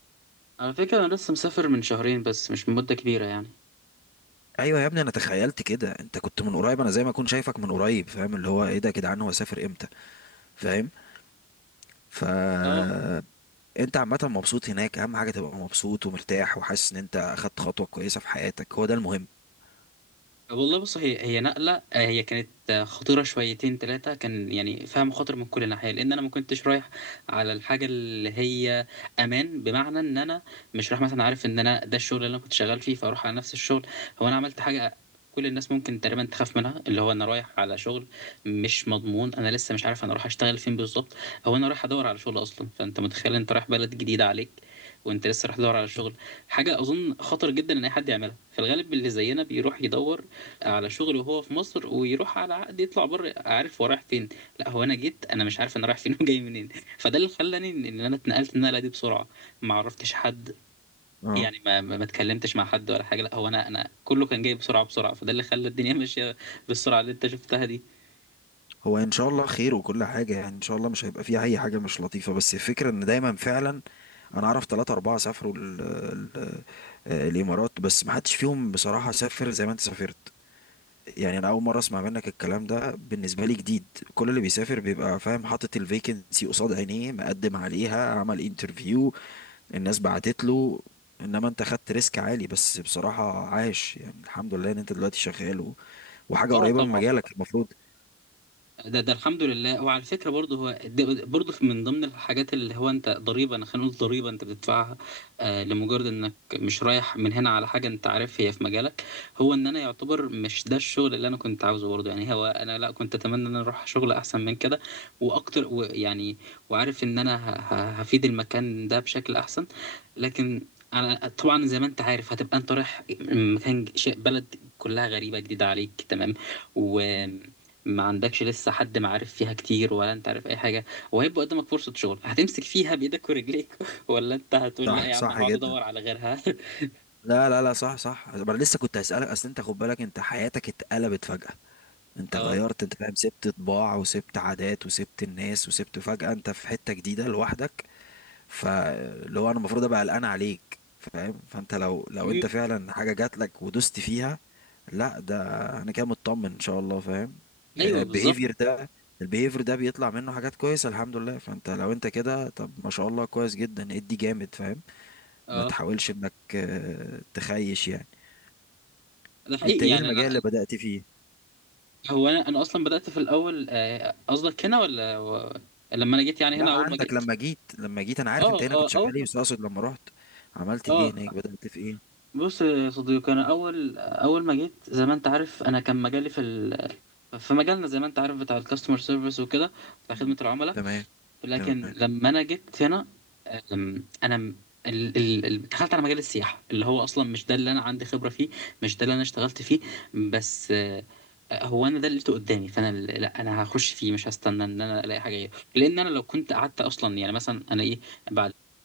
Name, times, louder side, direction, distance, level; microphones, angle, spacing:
voice 1, 0.6-3.5 12.6-12.9 20.5-34.9 35.4-60.6 61.3-67.8 96.5-97.0 98.8-120.7 120.9-127.5 127.8-136.9 142.3-142.5 152.3-152.4 157.8-158.3 165.5-165.7 169.5-170.4 172.0-175.6 175.9-177.0 178.3-179.2 180.9-181.1 182.3-187.0 187.3-191.0 191.4-193.2 193.5-201.1 201.5-208.5, right 3 dB, 60° right, 2.5 m, -26 dB
voice 2, 4.6-11.2 12.1-13.2 13.8-19.3 55.4-55.5 61.2-61.5 68.8-80.1 81.1-90.8 91.2-97.7 127.2-127.3 134.9-135.7 137.2-141.8 142.2-150.6 151.0-154.4 154.9-157.4 157.8-158.9 159.2-165.3 165.5-168.1 169.6-171.0 176.6-182.0 190.1-190.3 190.7-191.0 191.6-191.9, left 3 dB, 50° left, 1.1 m, -28 dB
head